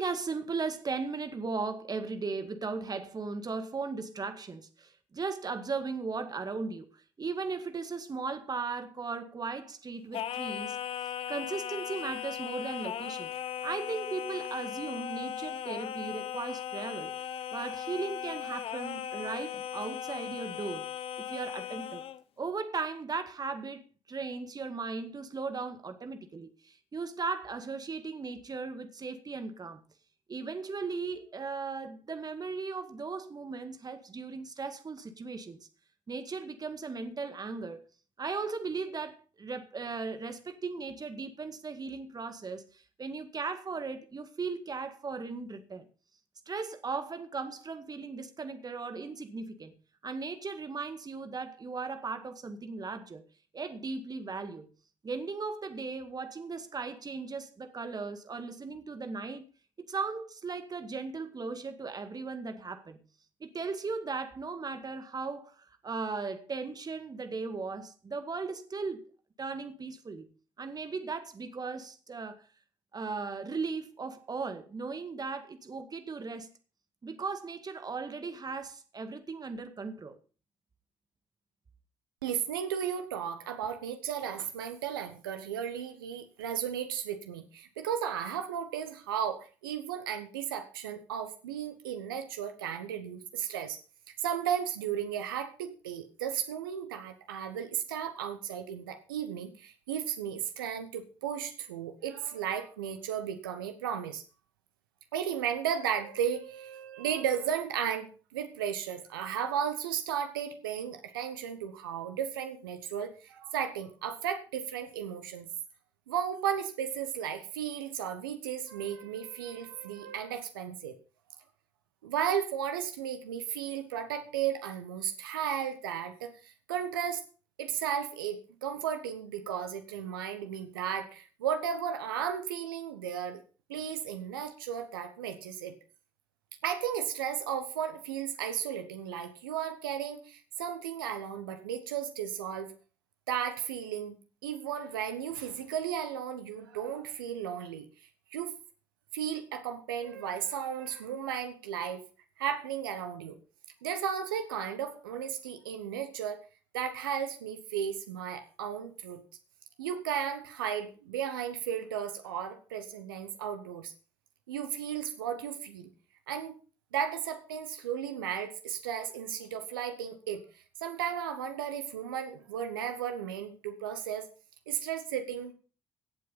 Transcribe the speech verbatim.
as simple as ten minute walk every day without headphones or phone distractions, just observing what around you, even if it is a small park or quiet street with trees. Consistency matters more than location. I think people assume nature therapy requires travel, but healing can happen right outside your door if you are attentive. Over time, that habit trains your mind to slow down automatically. You start associating nature with safety and calm. Eventually, uh, the memory of those moments helps during stressful situations. Nature becomes a mental anchor. I also believe that rep- uh, respecting nature deepens the healing process. When you care for it, you feel cared for in return. Stress often comes from feeling disconnected or insignificant, and nature reminds you that you are a part of something larger, yet deeply valued. Ending of the day, watching the sky changes the colors or listening to the night, it sounds like a gentle closure to everyone that happened. It tells you that no matter how uh, tension the day was, the world is still turning peacefully. And maybe that's because uh, uh, relief of all, knowing that it's okay to rest because nature already has everything under control. Listening to you talk about nature as mental anchor really re- resonates with me because I have noticed how even anticipation of being in nature can reduce stress. Sometimes during a hectic day, just knowing that I will step outside in the evening gives me strength to push through. It's like nature become a promise, a reminder that they they doesn't end with pressures. I have also started paying attention to how different natural settings affect different emotions. Open spaces like fields or beaches make me feel free and expansive, while forests make me feel protected, almost held. That contrast itself is comforting because it reminds me that whatever I'm feeling, there place in nature that matches it. I think stress often feels isolating, like you are carrying something alone, but nature's dissolve that feeling. Even when you physically alone, you don't feel lonely. You f- feel accompanied by sounds, movement, life happening around you. There's also a kind of honesty in nature that helps me face my own truths. You can't hide behind filters or presence outdoors. You feel what you feel, and that acceptance slowly melts stress instead of lighting it. Sometimes I wonder if humans were never meant to process stress sitting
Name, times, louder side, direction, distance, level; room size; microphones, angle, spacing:
voice 1, 0.0-10.8 11.3-13.3 13.6-17.1 17.5-20.9 21.3-22.0 22.4-23.8 24.1-29.8 30.3-35.6 36.1-37.8 38.2-45.9 46.5-49.7 50.0-53.2 53.5-54.7 55.0-59.5 59.8-63.0 63.4-69.1 69.4-70.3 70.6-72.5 72.9-76.5 77.0-80.2, right 4 dB, 35° right, 2.0 m, -37 dB
Singing, 10.1-22.2, left 10 dB, 55° left, 0.8 m, -38 dB
voice 2, 82.2-93.8 94.2-104.2 105.1-115.5 116.1-121.0 122.0-127.2 127.6-133.4 133.7-135.7 136.6-142.7 143.3-147.9 148.3-148.6 149.1-152.0 152.4-153.4 153.8-156.4 156.7-159.2 159.8-163.9 164.5-165.9 166.3-166.6 166.9-170.4 170.8-174.3 174.7-175.5, right 9 dB, 85° right, 1.1 m, -34 dB
17.5 x 7.6 x 5.5 m
hypercardioid pair, 45°, 11 cm